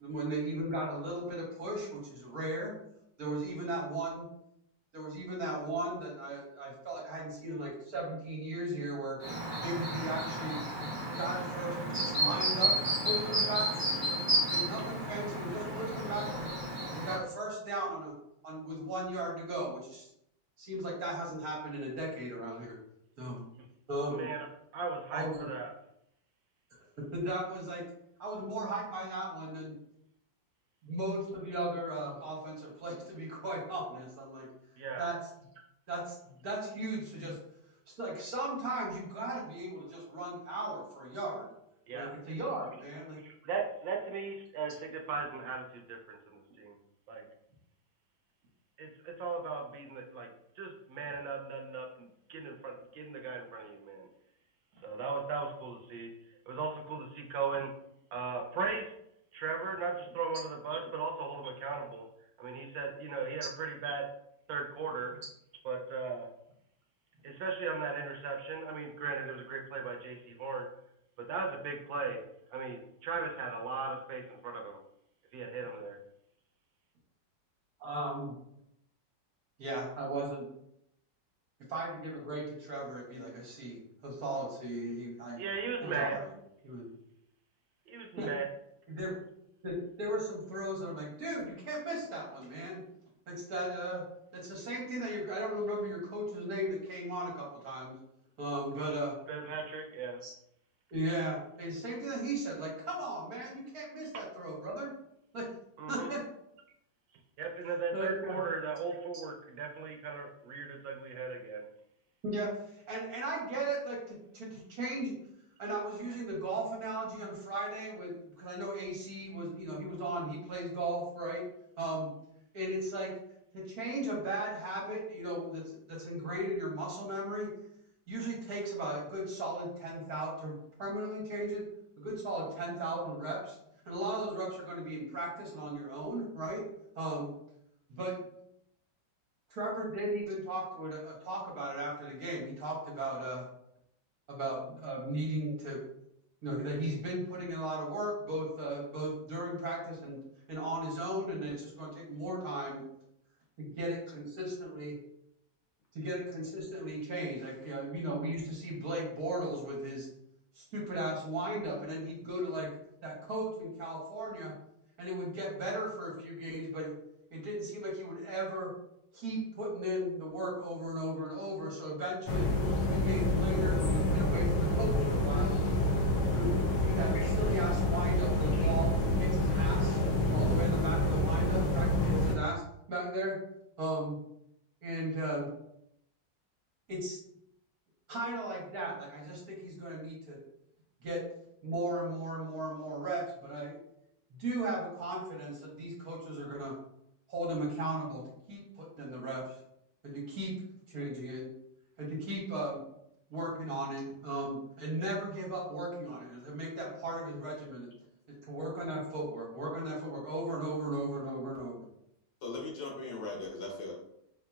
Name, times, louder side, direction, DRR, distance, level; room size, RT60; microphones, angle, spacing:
voice 1, 0.0-2.7 3.2-4.3 4.9-9.2 9.6-10.5 11.1-14.0 14.5-16.5 16.9-18.1 18.4-20.1 20.6-22.8 23.2-23.4 23.9-24.3 25.1-25.5 27.0-27.9 28.2-29.8 30.8-34.5 35.0-35.2 35.9-36.2 36.4-37.4 37.9-41.5 41.9-43.2 77.8-78.3 79.6-80.5 81.7-85.4 85.8-86.3 86.6-86.8 88.2-88.3 88.9-89.1 89.6-92.8 93.3-94.0 94.3-97.9 98.4-99.1 100.2-100.3 100.9-104.9 105.3-105.5 105.9-106.2 107.9-108.4 112.2-112.5 112.9-115.2 115.6-118.1 118.4-121.4 121.8-122.1 122.5-123.1 123.5-127.5 128.1-131.6 132.0-133.6 133.9-136.6 137.0-137.3 137.9-138.2 139.5-143.4 144.3-145.8 146.4-150.2 150.5-152.8 153.6-155.0 155.9-160.1 160.5-162.7 163.0-164.5 165.0-166.9 167.3-168.7 169.1-172.5 172.9-175.5 176.3-178.9 179.2-180.0 180.3-182.6 182.9-183.4 183.8-184.2 184.8-185.5 186.9-187.2 188.1-190.4 191.0-191.3 191.6-193.8 194.4-196.7 197.3-198.2 198.5-199.5 200.0-200.5 200.9-201.5 202.0-202.8 203.3-207.9 208.3-211.7, right 1 dB, 55° right, -3 dB, 1.3 m, -36 dB
Chirp tweet, 9.2-17.2, right 1 dB, 20° right, 0.7 m, -32 dB
voice 2, 24.1-24.5 24.7-25.7 34.8-35.1 41.9-42.2 43.1-46.8 47.1-47.2 48.8-50.3 50.6-54.1 54.8-56.1 56.5-57.7 58.1-58.9 59.3-62.1 62.4-64.1 64.5-65.2 65.6-66.3 67.2-70.7 71.2-72.2 72.5-74.8 75.3-76.0 85.4-86.2 87.9-88.5 99.3-100.2 105.8-106.1 107.4-111.7, right 5 dB, 80° right, 2 dB, 1.3 m, -37 dB
sound 1, 172.3-182.4, left 1 dB, 80° left, 0.6 m, -28 dB
voice 3, 212.4-213.9, left 3 dB, 65° left, -1 dB, 1.5 m, -39 dB
5.2 x 2.8 x 2.3 m, 0.75 s
omnidirectional pair, 2.1 m